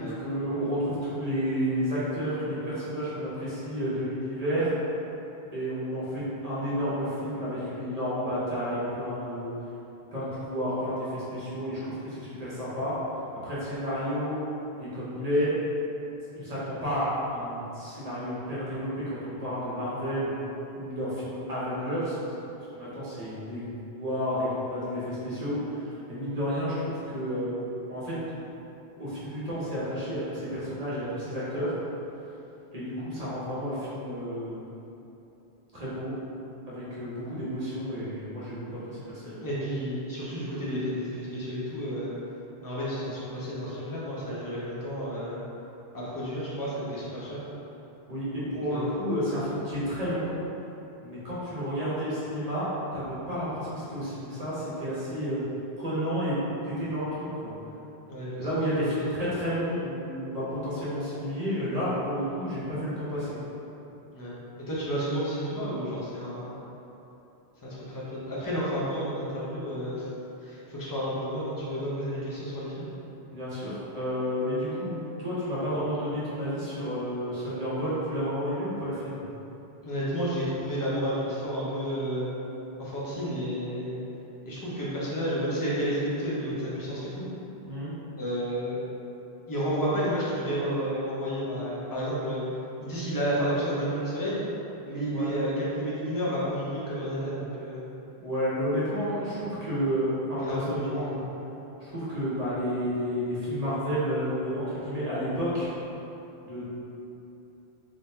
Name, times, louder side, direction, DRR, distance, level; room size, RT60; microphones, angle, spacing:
voice 1, 0.0-4.7 5.5-9.5 10.1-12.9 13.4-14.4 14.8-15.5 16.3-17.1 17.3-20.3 20.7-22.3 22.7-27.6 27.9-28.2 29.0-31.7 32.7-34.6 35.7-36.1 36.7-39.5 48.1-50.3 51.0-55.4 55.8-56.4 56.6-57.5 58.4-63.4 73.2-79.2 87.6-87.9 95.1-95.3 98.2-101.2 101.8-105.7 106.4-106.7, equal, 40° right, -10 dB, 1.0 m, -31 dB
voice 2, 39.4-42.1 42.6-45.4 45.9-47.4 48.5-49.0 49.3-49.4 58.1-58.5 58.7-58.9 64.1-64.4 64.7-66.5 67.6-70.1 70.4-72.9 79.8-82.3 82.8-84.0 84.4-87.3 88.2-88.8 89.5-92.4 92.8-94.4 94.8-97.9 100.4-101.2, equal, 20° left, -8 dB, 0.7 m, -31 dB
3.8 x 3.3 x 2.7 m, 2.9 s
omnidirectional pair, 1.1 m